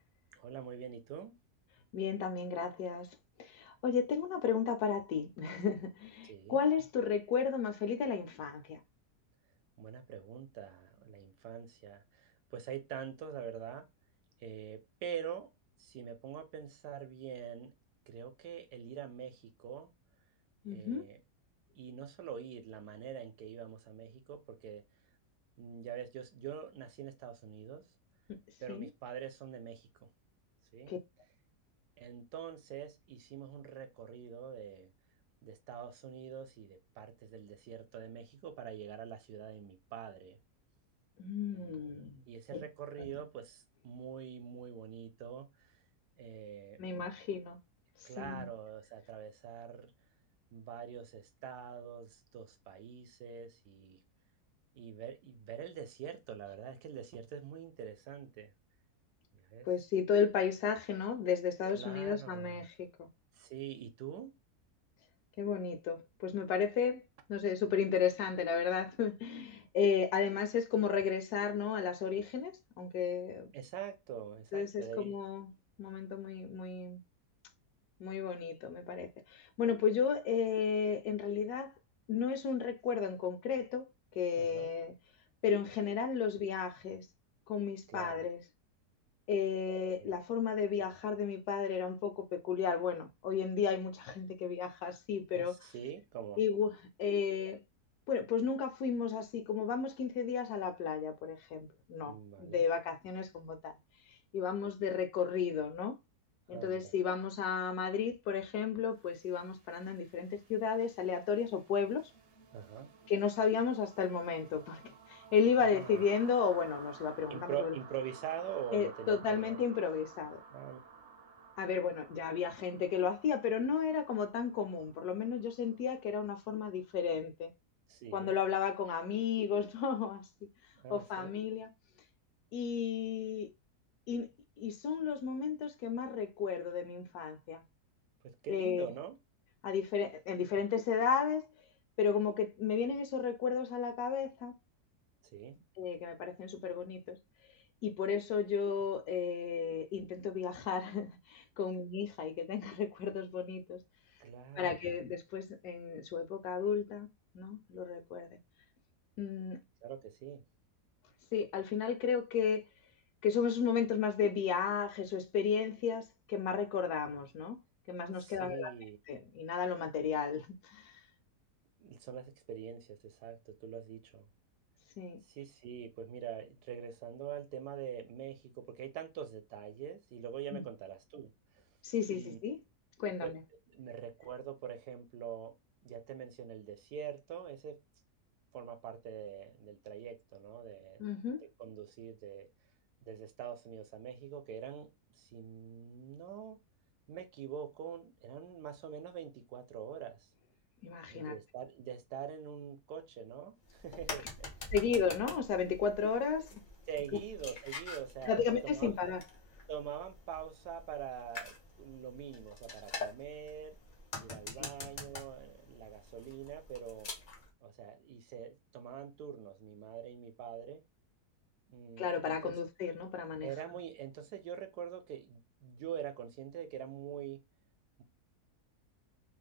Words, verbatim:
Hola, muy bien, ¿y tú? Bien, también, gracias. Oye, tengo una pregunta para ti. Sí, ¿Cuál es tu recuerdo más feliz de la infancia? buena pregunta. La infancia. Pues hay tantos, la verdad. eh, pero si me pongo a pensar bien, creo que el ir a México, Ujú. eh, y no solo ir, la manera en que íbamos a México, porque mm, ya ves, yo, yo nací en Estados Unidos, pero mis Sí, padres son de México, ¿sí? que Entonces hicimos un recorrido de, de Estados Unidos y de partes del desierto de México para llegar a la ciudad de mi padre. mm, Y ese qué chulo. recorrido, pues muy, muy bonito. Eh, Me imagino. Sí. claro, o sea, atravesar varios estados, dos países y, y ver, y ver el desierto. La verdad es que el desierto es muy interesante. ¿Ya Pues ves? sí, todo el paisaje, ¿no? Desde Estados Unidos a Claro. México. Sí, ¿y tú? Qué bonito. Pues me parece, no sé, súper interesante, la verdad. Eh, además es como regresar, ¿no? A las orígenes, aunque Exacto, entonces exacto. es De como ahí. un momento muy, muy, muy bonito, me parece. Bueno, pues yo eh, en realidad no es un recuerdo en concreto, Ajá, que, pero en general los viajes con mis claro. padres. Eh, la forma de viajar de mi padre era un poco peculiar. Bueno, hoy en día hay mucha gente que viaja así, pero Sí, ¿cómo? igu- eh, bueno, pues nunca fuimos así, como vamos quince días a la playa, por ejemplo. No, de Vale. vacaciones como tal. Íbamos de recorrido, ¿no? Entonces, Anda. si vamos a Madrid, por ejemplo, pues íbamos parando en diferentes ciudades aleatorias o pueblos Ajá. que no sabíamos hasta el momento, porque él iba Ah, decidiendo, o bueno, nos iba preguntando impro- sobre el, ¿improvisado o lo eh, tenían totalmente planeado? improvisado. Ah, A ver, bueno, ya había gente que lo hacía, pero no era como tan común. Por lo menos yo sentía que era una forma diferente. Cuando lo sí. hablaba con amigos, ¿no? Así, o Ah, sí. familia. Y, y, y son los momentos que más recuerdo de mi infancia. Pues qué lindo, Eh, ¿no? a difer en diferentes edades, pero como que me vienen esos recuerdos a la cabeza, Sí. eh, que me parecen súper bonitos. Y por eso yo eh, intento viajar con mi hija y que tenga recuerdos bonitos para que Claro, después en su época adulta, ¿no? Lo recuerde. Mm, claro que sí. sí, al final creo que, que son esos momentos más de viajes o experiencias que más recordamos, ¿no? Que más nos quedan en la Sí, mente y nada lo material. son las experiencias, exacto, tú lo has dicho. Sí. Sí, sí, pues mira, regresando al tema de México, porque hay tantos detalles y luego ya me contarás tú. Sí, sí, sí, Y sí. Pues Cuéntame. me recuerdo, por ejemplo, ya te mencioné el desierto, ese forma parte de- del trayecto, ¿no? De, Ujú. de conducir de, desde Estados Unidos a México, que eran, si no me equivoco, eran más o menos veinticuatro horas de Imagínate. estar, de estar en un coche, ¿no? Seguido, ¿no? O sea, veinticuatro horas, Seguido, seguido, o sea, prácticamente sin tomaban, parar. tomaban pausa para lo mínimo, o sea, para comer, ir al Sí. baño, eh, la gasolina, pero, o sea, y se tomaban turnos, mi madre y mi padre. mm, Claro, para Entonces, conducir, ¿no? Para era manejar. muy, entonces yo recuerdo que yo era consciente de que era muy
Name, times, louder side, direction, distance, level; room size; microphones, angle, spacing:
voice 1, 0.4-1.3 6.3-6.6 9.8-13.9 14.4-15.5 15.8-17.7 18.1-19.9 20.7-21.2 21.7-24.8 25.6-27.8 28.6-30.1 30.7-30.9 32.0-34.9 35.4-40.4 41.5-45.5 46.2-46.8 48.0-49.9 50.5-54.0 54.7-58.5 59.5-59.7 61.7-62.6 63.4-64.3 73.5-75.1 84.4-84.7 87.9-88.2 90.0-90.1 95.3-96.4 102.0-102.7 106.5-106.9 112.5-112.9 115.6-116.0 117.3-119.6 120.5-120.8 127.9-128.3 130.8-131.4 138.2-139.2 145.3-145.6 154.2-154.8 159.8-160.4 168.2-169.0 171.8-174.2 175.3-181.3 182.1-182.4 183.2-183.4 183.7-185.5 185.8-187.8 188.5-192.5 193.0-194.9 195.2-196.6 197.1-200.3 201.1-204.7 206.9-208.9 209.7-213.7 214.2-217.1 217.6-220.8 221.7-222.5 223.4-227.4, right 9 dB, 75° right, 1.2 m, -44 dB
voice 2, 1.9-3.1 3.4-8.8 20.6-21.0 28.3-28.4 28.7-28.9 30.9-31.0 41.2-42.2 42.5-42.6 43.0-43.2 46.8-47.6 48.2-48.5 59.7-63.1 65.4-67.0 67.3-73.5 74.5-75.5 75.8-77.0 78.0-81.7 82.1-83.8 84.2-84.9 85.4-87.1 87.5-88.4 89.3-95.5 96.4-97.6 98.1-103.7 104.3-105.9 106.5-112.0 113.1-117.7 118.7-120.4 121.6-127.5 128.1-130.2 130.9-131.7 132.5-133.5 134.1-134.3 134.6-137.6 138.5-138.9 139.6-141.4 142.0-144.5 145.8-147.2 147.8-153.8 154.6-157.1 157.3-158.4 159.2-159.6 161.3-162.6 163.2-167.6 167.9-168.7 169.1-170.9 175.0-175.2 180.5-180.6 181.8-182.6 183.0-183.4 191.0-191.4 200.8-201.3 204.7-206.5 208.3-209.2 214.6-214.7 222.0-223.5, left 7 dB, 75° left, 1.1 m, -33 dB
sound 1, 109.0-126.8, right 5 dB, 55° right, 0.8 m, -55 dB
sound 2, 203.6-217.5, left 3 dB, 55° left, 0.5 m, -46 dB
3.0 x 2.1 x 3.4 m
omnidirectional pair, 1.7 m